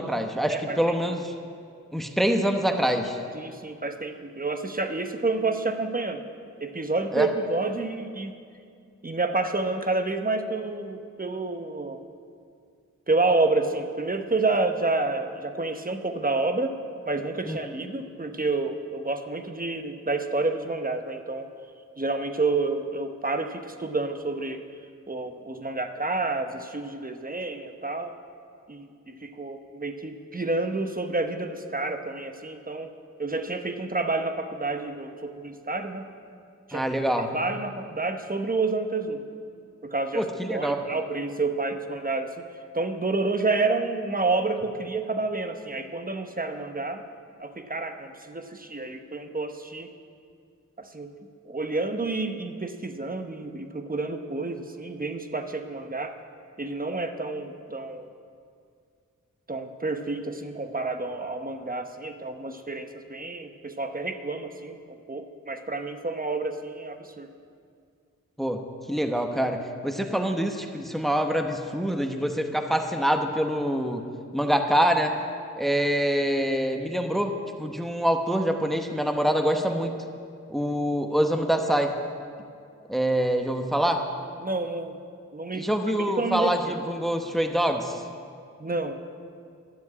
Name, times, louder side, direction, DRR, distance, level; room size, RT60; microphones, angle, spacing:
voice 1, 0.0-1.3 1.9-3.2 7.1-7.3 17.4-17.7 36.7-37.3 40.1-40.8 68.4-74.1 74.3-75.1 75.6-79.9 80.5-81.9 82.9-84.0 85.5-88.0, equal, ahead, 4 dB, 0.9 m, -25 dB
voice 2, 3.3-6.2 6.6-8.3 9.0-12.0 13.1-16.7 17.1-21.5 22.0-24.6 25.1-28.1 28.7-32.9 33.2-36.1 36.7-36.9 37.3-39.2 39.8-42.3 42.7-47.0 47.4-49.9 50.8-51.1 51.5-56.1 56.6-58.1 59.5-67.3 84.4-85.0 85.3-85.7 86.2-86.8 88.6-89.0, right 3 dB, 30° right, 6 dB, 1.0 m, -29 dB
12.5 x 7.2 x 9.6 m, 2.3 s
wide cardioid pair, 70°, 31 cm